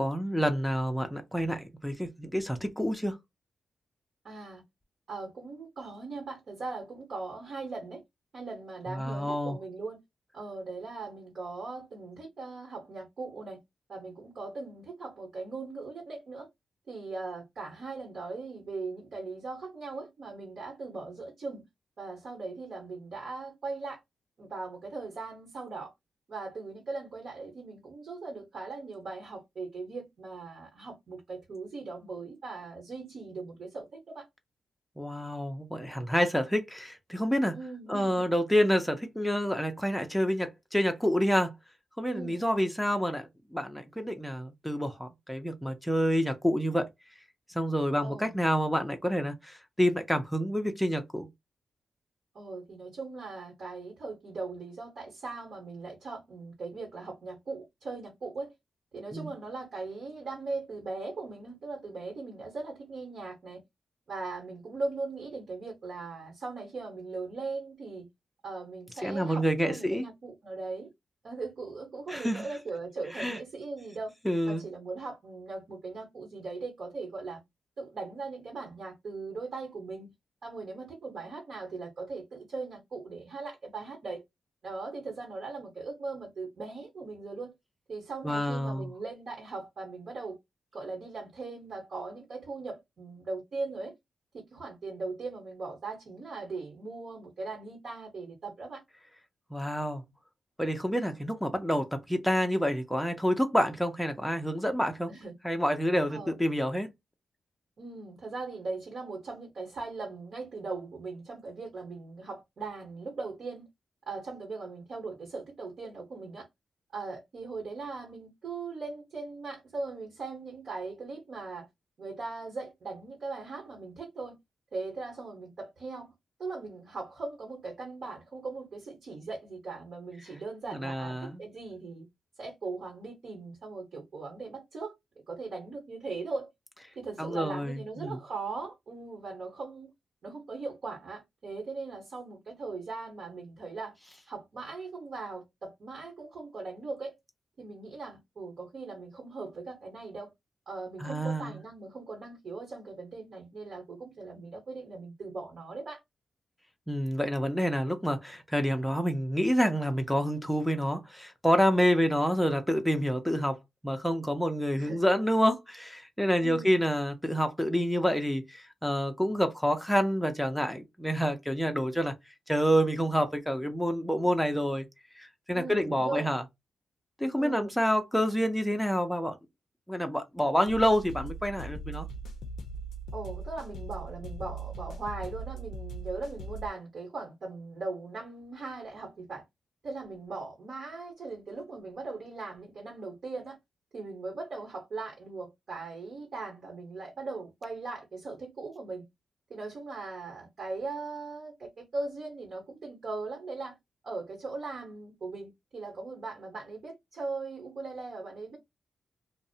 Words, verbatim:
Có lần nào bạn đã quay lại với cái những cái sở thích cũ chưa? À, ờ, cũng có nha bạn. Thật ra là cũng có hai lần đấy, hai lần mà đáng nhớ nhất của Wow! mình luôn. Ờ, đấy là mình có từng thích, ơ, học nhạc cụ này, và mình cũng có từng thích học một cái ngôn ngữ nhất định nữa. Thì, ờ, cả hai lần đó thì về những cái lý do khác nhau ấy, mà mình đã từ bỏ giữa chừng, và sau đấy thì là mình đã quay lại vào một cái thời gian sau đó. Và từ những cái lần quay lại đấy thì mình cũng rút ra được khá là nhiều bài học về cái việc mà học một cái thứ gì đó mới và duy trì được một cái sở thích đó bạn. Wow! Vậy hẳn hai sở thích. Thì không biết nà, Ừm, ờ, đầu tiên nà sở thích, ơ, gọi là, quay lại chơi với nhạc chơi nhạc cụ đi ha. Không biết là lý ừm. do vì sao mà nại bạn nại quyết định nà từ bỏ cái việc mà chơi nhạc cụ như vậy? Xong rồi bằng một Ờ. cách nào mà bạn nại có thể nà tìm lại cảm hứng với việc chơi nhạc cụ? Ờ, thì nói chung là cái thời kỳ đầu lý do tại sao mà mình lại chọn, ừm, cái việc là học nhạc cụ, chơi nhạc cụ ấy, thì nói chung Ừm. là nó là cái đam mê từ bé của mình thôi. Tức là từ bé thì mình đã rất là thích nghe nhạc này, và mình cũng luôn luôn nghĩ đến cái việc là sau này khi mà mình lớn lên thì, ờ, mình Sẽ sẽ nà một học người nghệ chơi một cái sĩ. nhạc cụ nào đấy. Ờ, thì cũng cũng không đến nỗi là, kiểu là, trở thành nghệ sĩ hay gì đâu, mà Ừ. chỉ là muốn học, ừm, nhạc một cái nhạc cụ gì đấy để có thể, gọi là, tự đánh ra những cái bản nhạc từ đôi tay của mình. Xong rồi nếu mà thích một bài hát nào thì là có thể tự chơi nhạc cụ để hát lại cái bài hát đấy. Đó, thì thật ra nó đã là một cái ước mơ mà từ bé của mình rồi luôn. Thì sau này khi mà mình Wow! lên đại học và mình bắt đầu, gọi là, đi làm thêm và có những cái thu nhập, ừm, đầu tiên rồi ấy, thì cái khoản tiền đầu tiên mà mình bỏ ra chính là để mua một cái đàn guitar về để tập đó bạn. Wow! Vậy thì không biết là cái núc mà bắt đầu tập guitar như vậy thì có ai thôi thúc bạn không? Hay là có ai hướng dẫn bạn không? Hay mọi thứ đều tự tự Ờ. tìm hiểu hết? Ừm, thật ra thì đấy chính là một trong những cái sai lầm ngay từ đầu của mình trong cái việc là mình học đàn lúc đầu tiên, ờ, trong cái việc mà mình theo đuổi cái sở thích đầu tiên đó của mình á. Ờ, thì hồi đấy là mình cứ lên trên mạng xong rồi mình xem những cái clip mà người ta dạy đánh những cái bài hát mà mình thích thôi. Thế thế là xong rồi mình tập theo, tức là mình học không có một cái căn bản, không có một cái sự chỉ dạy gì cả, mà mình chỉ đơn Gọi giản là, à, thích nà cái gì thì sẽ cố gắng đi tìm, xong rồi, kiểu, cố gắng để bắt chước để có thể đánh được như thế thôi. Thì thật sự xong là làm như thế rồi nó rất là ừm, khó, ừ, và nó không nó không có hiệu quả. Thế thế nên là sau một cái thời gian mà mình thấy là học mãi không vào, tập mãi cũng không có đánh được ấy, thì mình nghĩ là, ừ, có khi là mình không hợp với cả cái này đâu. Ờ, mình không có tài à. năng, mình không có năng khiếu ở trong cái vấn đề này, nên là cuối cùng thì là mình đã quyết định là mình từ bỏ nó đấy bạn. Ừm, vậy là vấn đề là lúc mà thời điểm đó mình nghĩ rằng là mình có hứng thú với nó, có đam mê với nó rồi là tự tìm hiểu, tự học mà không có một người hướng dẫn, đúng không? Nên là nhiều Ừm. khi nà tự học, tự đi như vậy thì, ờ, cũng gặp khó khăn và trở ngại, nên là, kiểu như là, đổ cho là "Trời ơi, mình không hợp với cả cái môn bộ môn này rồi." Thế là quyết Ừm, định đúng bỏ vậy rồi. hả? Thế không biết làm Ừ. sao, cơ duyên như thế nào mà bọn gọi là, bạn bỏ bao nhiêu lâu thì bạn mới quay lại được với nó? Ồ, tức là mình bỏ là mình bỏ bỏ hoài luôn á. Mình nhớ là mình mua đàn cái khoảng tầm đầu năm hai đại học thì phải. Thế là mình bỏ mãi cho đến cái lúc mà mình bắt đầu đi làm những cái năm đầu tiên á, thì mình mới bắt đầu học lại được cái đàn và mình lại bắt đầu quay lại cái sở thích cũ của mình. Thì nói chung là cái, ơ, cái cái cơ duyên thì nó cũng tình cờ lắm. Đấy là ở cái chỗ làm của mình thì là có một bạn mà bạn ấy biết chơi ukulele và bạn ấy biết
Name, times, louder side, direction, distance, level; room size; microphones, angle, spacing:
voice 1, 0.0-3.2 8.9-9.6 35.0-37.6 37.9-41.5 42.0-46.9 47.5-51.3 59.1-59.3 69.0-70.0 72.1-72.5 73.2-73.4 74.2-74.6 88.2-88.9 99.5-100.0 100.6-105.1 105.4-106.9 130.7-131.4 137.2-138.2 151.0-151.6 156.9-163.6 163.8-172.1 172.5-174.9 175.2-176.4 177.2-179.4 179.9-182.1, equal, ahead, 0.5 m, -28 dB
voice 2, 4.2-4.6 5.1-8.0 8.3-10.0 10.3-13.6 13.9-16.5 16.9-21.6 22.0-24.0 24.4-25.9 26.3-34.3 37.5-38.3 42.1-42.6 48.0-48.4 52.3-58.5 58.9-63.6 64.1-68.1 68.4-70.9 71.2-74.1 74.5-77.4 77.8-80.1 80.4-84.2 84.6-87.5 87.9-90.4 90.7-93.9 94.3-98.8 105.1-105.3 106.1-106.3 107.8-113.7 114.1-116.5 116.9-121.7 122.0-124.4 124.7-126.1 126.4-132.1 132.4-134.9 135.3-136.5 137.0-139.9 140.2-143.9 144.3-147.1 147.6-150.3 150.7-156.0 164.7-165.0 166.4-166.8 175.5-176.4 177.4-177.7 183.1-189.4 189.8-193.6 193.9-199.0 199.5-203.8 204.0-208.6, right 3 dB, 60° right, 1.0 m, -39 dB
sound 1, 180.7-186.7, right 2 dB, 85° left, 0.4 m, -40 dB
2.6 x 2.0 x 2.7 m
wide cardioid pair, 110°, 0 cm